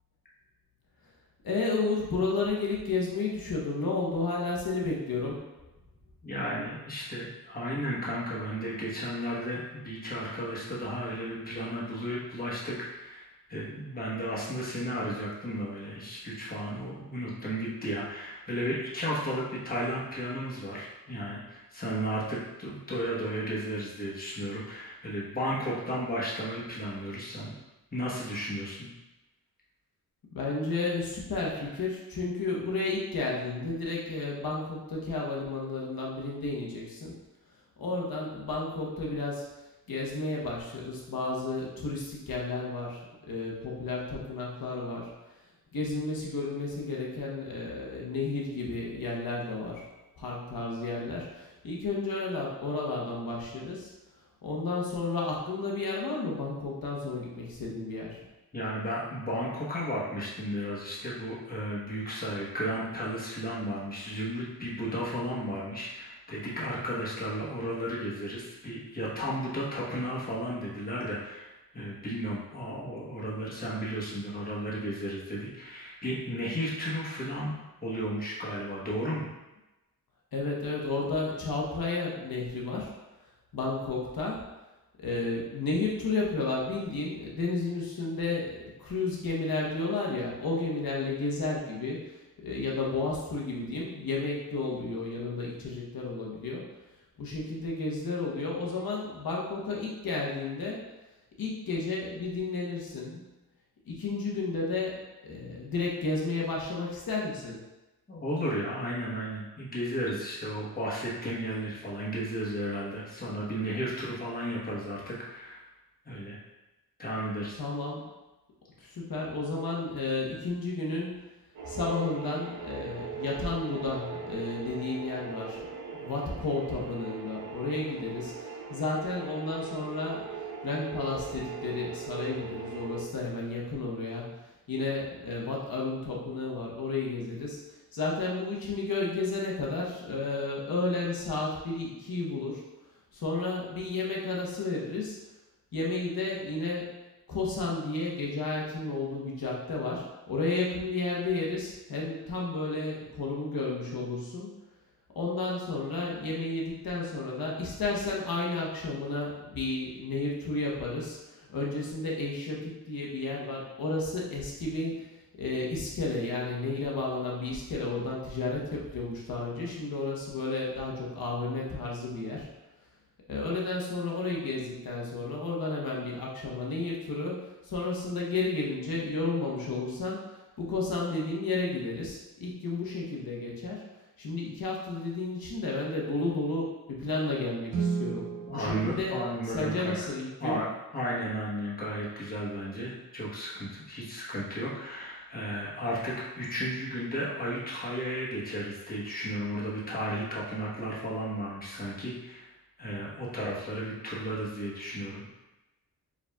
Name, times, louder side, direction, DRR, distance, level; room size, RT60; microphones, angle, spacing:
voice 1, 1.4-5.4 30.3-37.2 37.8-39.4 39.9-45.1 45.7-49.8 50.2-53.9 54.4-58.2 80.3-82.9 83.5-84.4 85.0-92.1 92.4-96.7 97.2-100.8 101.4-103.3 103.9-107.6 117.6-118.1 118.8-121.2 121.7-125.6 126.0-130.3 130.6-134.3 134.7-137.6 137.9-142.6 143.1-145.2 145.7-147.0 147.3-154.5 155.1-165.1 165.4-172.5 173.3-180.2 180.6-183.8 184.2-189.2 189.4-190.6, left 3 dB, 70° left, -3 dB, 1.0 m, -32 dB
voice 2, 6.2-27.5 27.9-28.9 58.5-79.2 108.1-115.6 116.0-116.4 117.0-117.6 188.5-190.1 190.4-190.6 190.9-202.5 202.8-205.2, equal, 25° left, -5 dB, 1.1 m, -34 dB
sound 1, 121.5-133.0, right 6 dB, 60° right, 0.8 m, -40 dB
Guitar, 187.7-190.3, right 6 dB, 90° right, 0.8 m, -35 dB
4.9 x 4.1 x 2.3 m, 1.0 s
wide cardioid pair, 150°, 37 cm